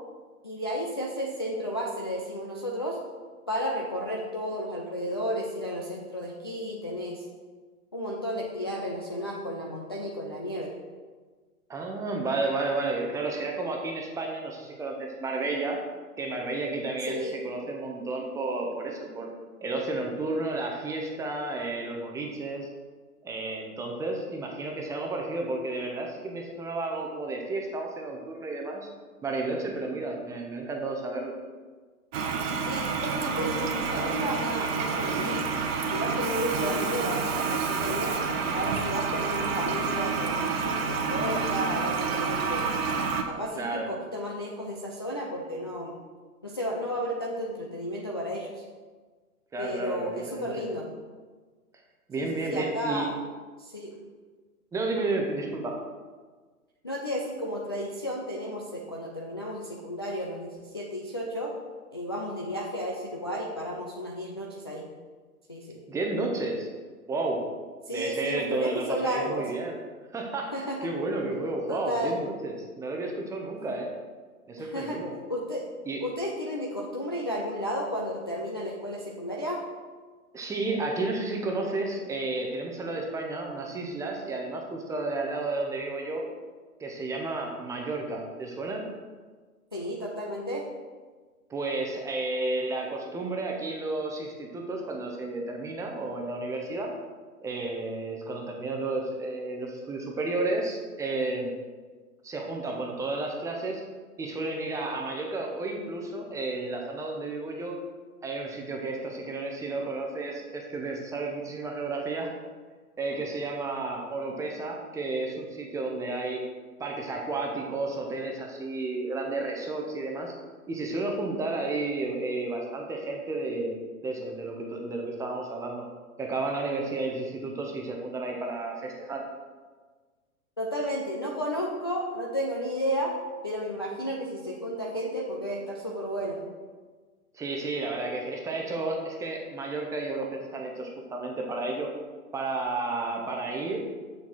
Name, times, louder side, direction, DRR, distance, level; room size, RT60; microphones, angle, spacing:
voice 1, 0.4-3.0 3.5-7.2 7.9-10.7 17.1-17.3 32.6-35.4 35.9-38.2 38.5-42.7 43.3-46.0 46.4-48.6 49.6-50.9 52.2-53.1 53.6-53.9 56.8-61.5 61.9-64.8 65.5-65.8 67.9-69.5 70.5-70.9 71.7-72.2 74.6-75.0 75.3-75.6 76.0-79.6 89.7-90.6 130.6-133.1 133.4-136.5, equal, 20° left, -4 dB, 0.3 m, -33 dB
voice 2, 11.7-15.8 16.2-19.3 19.6-22.7 23.2-28.9 29.2-31.3 43.5-43.9 49.5-50.7 52.1-53.1 54.7-55.8 65.9-66.7 67.1-67.5 67.9-69.7 70.1-73.9 74.5-75.1 75.8-76.1 80.3-86.2 86.8-88.9 91.5-96.9 97.4-101.5 102.2-103.8 104.2-107.8 108.2-112.3 113.0-116.4 116.8-120.3 120.7-125.8 126.2-129.3 137.3-141.9 142.3-143.9, right 2 dB, 5° right, 1 dB, 0.8 m, -32 dB
Toilet flush, 32.1-43.2, right 5 dB, 40° right, 1.0 m, -29 dB
6.9 x 6.8 x 6.3 m, 1.4 s
figure-of-eight pair, 120°, 46 cm